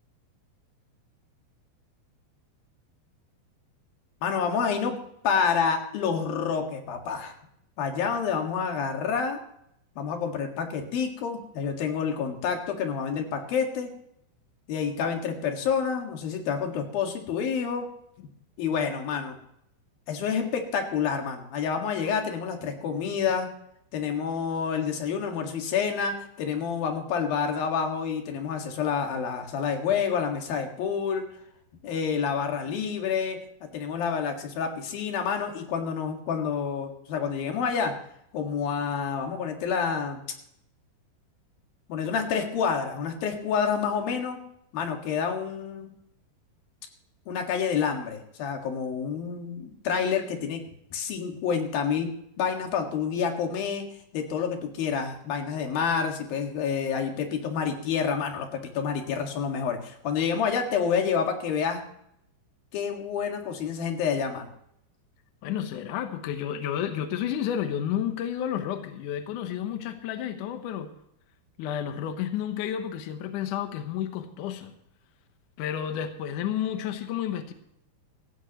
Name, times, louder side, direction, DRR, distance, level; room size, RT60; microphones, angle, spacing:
voice 1, 4.2-4.9 5.2-7.3 7.8-9.4 10.0-13.9 14.7-17.8 18.6-19.4 20.1-23.5 23.9-31.2 31.8-33.4 33.7-37.9 38.3-40.2 41.9-44.4 44.7-45.9 47.3-50.6 50.9-53.8 54.1-58.5 58.7-61.8 62.7-64.5, left 6 dB, 60° left, 3 dB, 3.3 m, -28 dB
voice 2, 65.4-70.9 71.6-74.7 75.6-77.5, left 10 dB, 80° left, 7 dB, 1.8 m, -31 dB
17.5 x 16.0 x 3.0 m, 0.74 s
omnidirectional pair, 5.3 m